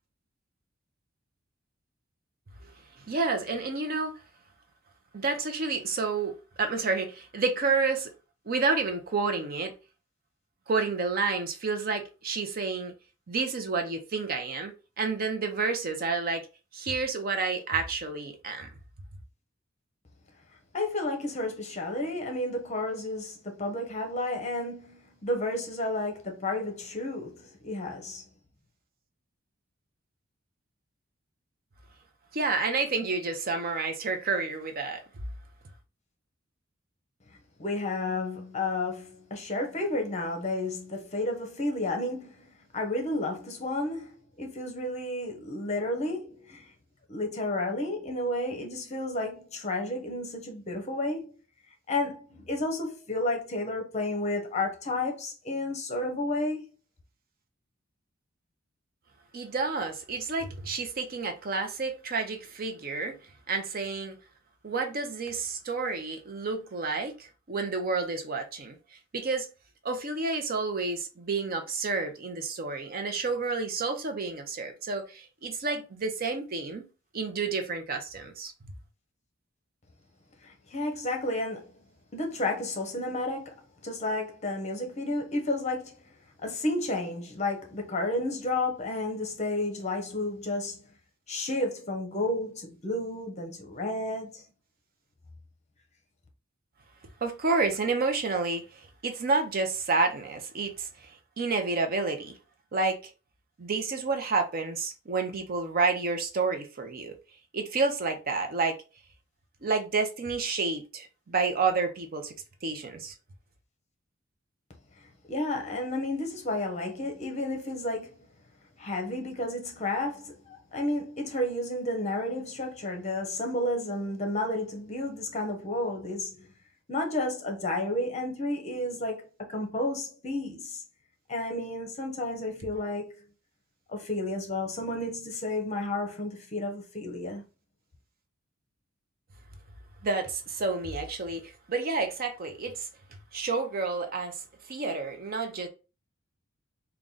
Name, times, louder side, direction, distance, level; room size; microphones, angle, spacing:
voice 1, 3.0-4.1 5.1-8.1 8.5-9.7 10.7-12.9 13.3-16.4 16.7-18.7 32.3-35.0 59.3-63.1 63.5-64.2 64.6-67.2 67.5-68.8 69.1-69.5 69.8-76.8 77.1-78.5 97.2-102.4 102.7-103.0 103.6-107.1 107.5-108.8 109.6-112.3 112.6-113.1 140.0-145.7, right 4 dB, 50° right, 0.6 m, -30 dB
voice 2, 20.7-28.2 37.6-42.5 42.7-44.1 44.4-46.7 47.1-51.3 51.9-56.7 80.4-81.7 82.1-86.1 86.4-90.8 91.3-94.4 115.3-118.2 118.8-126.5 126.9-130.8 131.3-133.1 133.9-137.4, left 2 dB, 35° left, 0.8 m, -31 dB
3.6 x 2.3 x 3.8 m
head